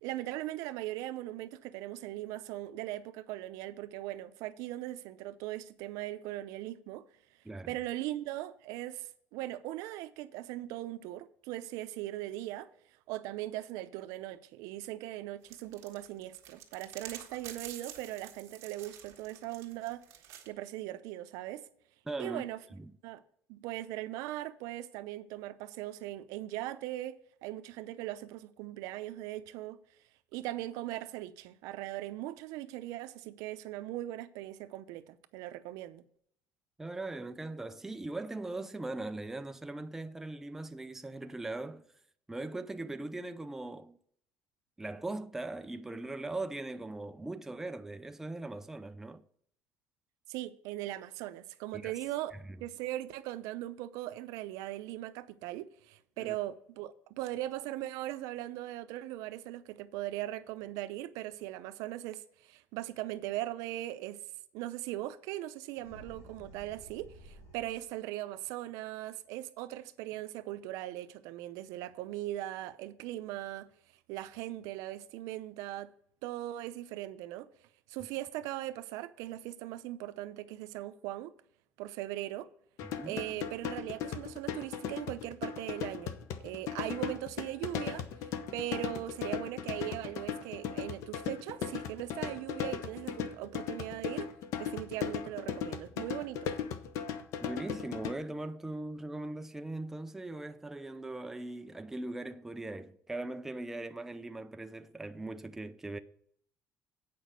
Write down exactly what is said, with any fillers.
Lamentablemente la mayoría de monumentos que tenemos en Lima son de la época colonial, porque bueno, fue aquí donde se centró todo este tema del colonialismo. Pero Claro. lo lindo es, bueno, una es que te hacen todo un tour, tú decides si ir de día o también te hacen el tour de noche. Y dicen que de noche es un poco más siniestro. Para ser honesta, yo no he ido, pero la gente que le gusta toda esa onda le parece divertido, ¿sabes? Y Ah, bueno, ah, puedes ver el mar, puedes también tomar paseos en, en yate. Hay mucha gente que lo hace por sus cumpleaños, de hecho. Y también comer ceviche. Alrededor hay muchas cevicherías, así que es una muy buena experiencia completa. Te lo recomiendo. ahora me encanta. Sí, igual tengo dos semanas. La idea no solamente es estar en Lima, sino quizás ir a otro lado. Me doy cuenta que Perú tiene como la costa y por el otro lado tiene como mucho verde. Eso es el Amazonas, ¿no? Sí, en el Amazonas. Como te Las- digo, te estoy ahorita contando un poco en realidad de Lima capital, pero po- podría pasarme horas hablando de otros lugares a los que te podría recomendar ir, pero sí, el Amazonas es básicamente verde, es, no sé si bosque, no sé si llamarlo como tal así, pero ahí está el río Amazonas, es otra experiencia cultural, de hecho, también desde la comida, el clima, la gente, la vestimenta, todo es diferente, ¿no? Su fiesta acaba de pasar, que es la fiesta más importante, que es de San Juan, por febrero, eh, pero en realidad que es una zona turística en cualquier parte del año. Eh, hay momentos sí de lluvia, pero sería bueno que ahí evalúes que en tus fechas, si es que no está de lluvia y tienes la oportunidad de ir, definitivamente te lo recomiendo. Es muy bonito. Buenísimo, voy a tomar tus recomendaciones entonces y voy a estar viendo ahí a qué lugares podría ir. Claramente me quedaré más en Lima al parecer, hay mucho que, que ver.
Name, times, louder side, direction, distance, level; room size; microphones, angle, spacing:
voice 1, 0.0-7.0 7.7-12.7 13.1-20.0 20.4-21.6 22.2-22.6 23.0-23.2 23.5-29.8 30.3-36.0 50.3-52.3 52.6-64.2 64.5-73.7 74.1-75.9 76.2-77.5 77.9-81.3 81.8-82.5 83.1-88.0 88.5-94.3 94.6-96.5, right 15 dB, 85° right, 0.7 m, -39 dB
voice 2, 7.4-7.8 22.1-22.5 22.7-22.9 36.8-41.8 42.3-44.0 44.8-49.2 51.7-51.9 52.3-52.4 56.2-56.4 82.8-83.2 97.4-106.0, right 2 dB, 5° right, 0.4 m, -40 dB
sound 1, 15.5-20.5, right 10 dB, 60° right, 1.7 m, -48 dB
sound 2, 65.8-68.0, right 1 dB, 85° left, 3.7 m, -53 dB
sound 3, 82.8-98.1, left 8 dB, 70° left, 0.9 m, -37 dB
8.5 x 5.1 x 7.6 m
cardioid pair, 145°, 6 cm